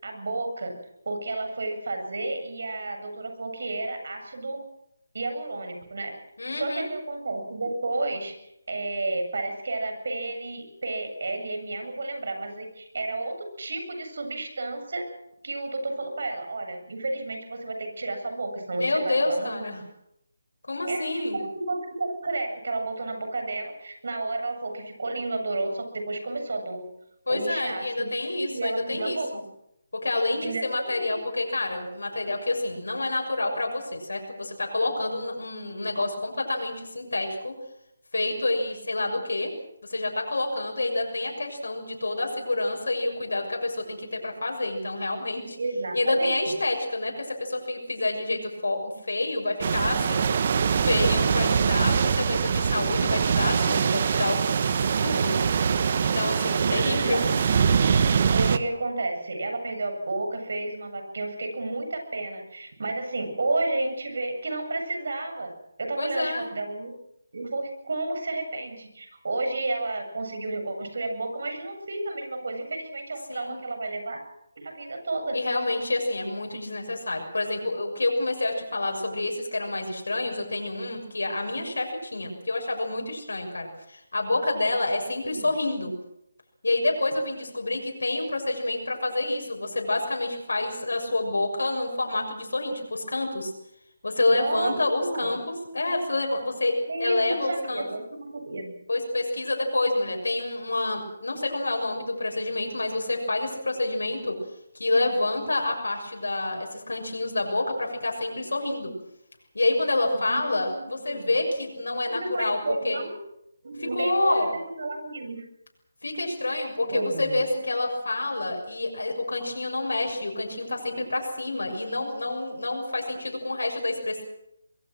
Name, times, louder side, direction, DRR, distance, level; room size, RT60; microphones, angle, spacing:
voice 1, 0.0-0.7 1.0-4.6 5.1-6.1 6.5-8.4 8.7-15.0 15.4-19.8 20.9-26.9 27.3-28.1 28.5-29.3 30.4-31.0 45.6-46.3 56.9-57.3 58.3-65.5 65.8-66.9 67.3-74.2 74.6-75.4 85.3-85.5 94.3-95.3 96.9-98.7 110.1-111.3 112.1-113.1 113.6-115.4 116.5-117.4, right 2 dB, 65° right, 5 dB, 7.6 m, -31 dB
voice 2, 6.4-6.9 18.8-19.8 20.7-21.4 27.3-29.2 29.9-37.5 38.1-39.5 39.9-45.6 45.9-50.3 50.8-54.4 55.0-55.4 56.1-57.3 66.0-66.5 73.3-73.6 75.3-85.9 86.6-93.5 94.0-97.8 98.9-104.3 104.7-108.9 109.5-112.6 112.8-113.0 113.9-114.5 116.0-124.2, left 2 dB, 85° left, 2 dB, 6.6 m, -28 dB
sound 1, 49.6-58.6, right 6 dB, 40° right, 1.3 m, -23 dB
24.0 x 22.5 x 6.3 m, 0.80 s
figure-of-eight pair, 165°, 0 cm